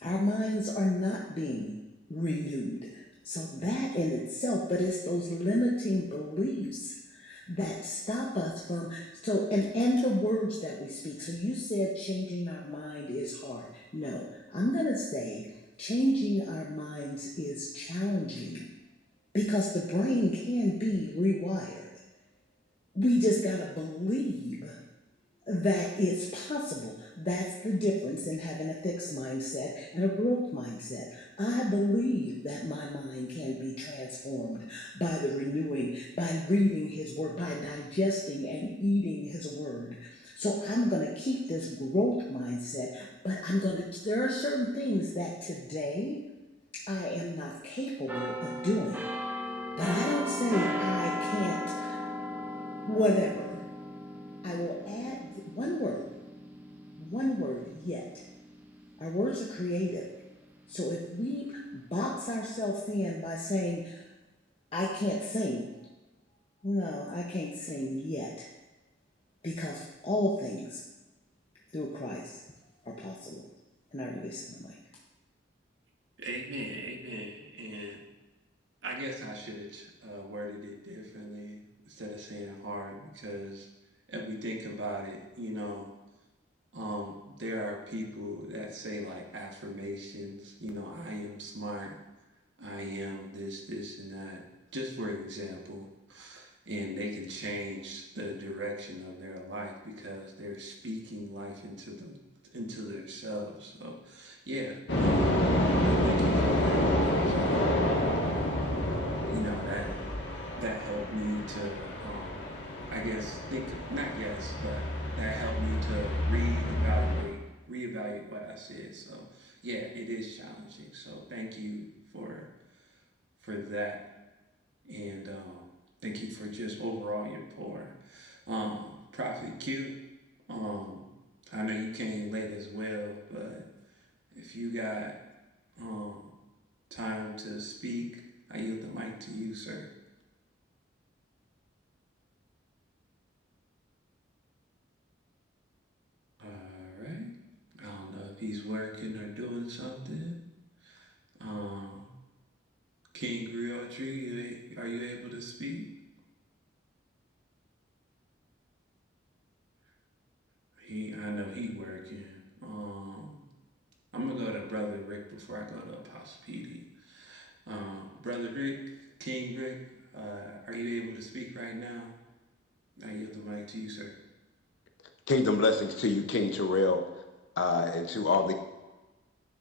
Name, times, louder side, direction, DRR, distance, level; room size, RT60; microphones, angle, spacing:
voice 1, 0.0-1.7 2.1-15.4 15.8-18.6 19.3-21.9 22.9-24.8 25.5-46.2 46.9-49.0 49.8-52.0 52.9-53.6 54.4-56.0 57.0-58.0 59.0-60.0 60.7-64.0 64.7-65.7 66.6-68.5 69.4-70.8 71.7-72.4 72.9-73.4 73.9-74.8, left 1 dB, 30° left, -3 dB, 0.7 m, -31 dB
sound 1, 48.1-59.6 60.1-60.3, equal, 10° right, 0.5 m, -37 dB
voice 2, 76.2-78.0 78.8-83.7 84.1-85.9 86.7-92.0 92.6-94.4 94.7-102.2 102.5-105.4 105.8-107.7 109.3-109.9 110.6-112.4 112.8-114.9 115.1-121.9 122.1-122.5 123.4-124.0 124.8-125.6 126.0-129.9 130.5-131.1 131.5-133.6 134.3-135.2 135.8-136.2 136.9-138.2 138.5-139.9 146.4-147.4 147.7-150.4 150.8-151.1 151.4-152.1 153.1-155.9 160.8-163.5 164.1-168.8 169.2-169.8 170.1-172.1 173.0-174.1, equal, 75° right, 1 dB, 1.2 m, -38 dB
sound 2, 104.9-117.2, left 1 dB, 70° left, 1.5 m, -29 dB
voice 3, 175.3-177.0 177.6-178.6, left 3 dB, 85° left, 7 dB, 0.7 m, -26 dB
9.9 x 6.9 x 2.5 m, 1.1 s
head